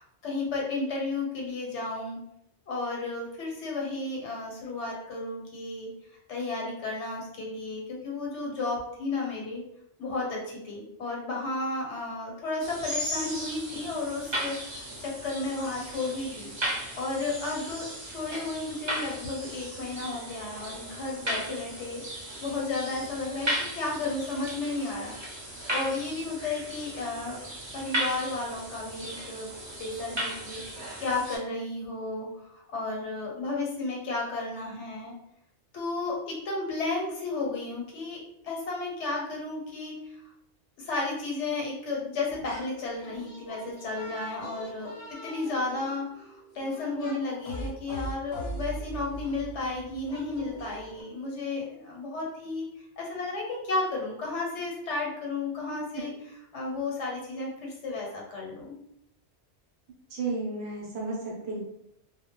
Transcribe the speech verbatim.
कहीं पर इंटरव्यू के लिए जाऊँ और फिर से वही अ, शुरुआत करूँ कि तैयारी करना उसके लिए, क्योंकि वो जो जॉब थी ना मेरी, बहुत अच्छी थी और वहाँ अ, थोड़ा-सा परेशान हुई थी और उस चक्कर में वहाँ छोड़ भी दी। और अब छोड़े हुए मुझे लगभग एक महीना हो गया है और घर बैठे-बैठे बहुत ज़्यादा ऐसा लग रहा है कि क्या करूँ समझ में नहीं आ रहा। और ये भी होता है कि अ, परिवार वालों का भी एक प्रेशर है कि क्या कर रही हो और भविष्य में क्या करना है। तो एकदम ब्लैंक सी हो गई हूँ कि ऐसा मैं क्या करूँ कि सारी चीज़ें एक जैसे पहले चल रही थी वैसे चल जाएँ। और इतनी ज़्यादा टेंशन होने लगी है कि यार वैसी नौकरी मिल पाएगी, नहीं मिल पाएगी। मुझे बहुत ही ऐसा लग रहा है कि क्या करूँ? कहाँ से स्टार्ट करूँ? कहाँ से अ, वो सारी चीज़ें फिर से वैसा कर लूँ? जी, मैं समझ सकती हूँ।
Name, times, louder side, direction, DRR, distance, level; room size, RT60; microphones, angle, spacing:
voice 1, 0.0-2.2 2.7-5.9 6.3-9.6 10.0-16.5 17.0-22.0 22.4-25.1 25.7-27.4 27.7-29.5 29.8-32.3 32.5-35.1 35.7-40.0 40.8-44.9 45.2-52.7 53.0-56.1 56.5-58.7, left 3 dB, 90° left, -2 dB, 1.0 m, -33 dB
sound 1, 12.6-31.4, equal, 30° right, 0.7 m, -36 dB
sound 2, 42.3-42.7 43.0-51.0, right 1 dB, 70° left, 0.8 m, -41 dB
voice 2, 60.1-61.6, right 3 dB, 75° right, -3 dB, 0.8 m, -32 dB
2.2 x 2.0 x 2.9 m, 0.77 s
omnidirectional pair, 1.2 m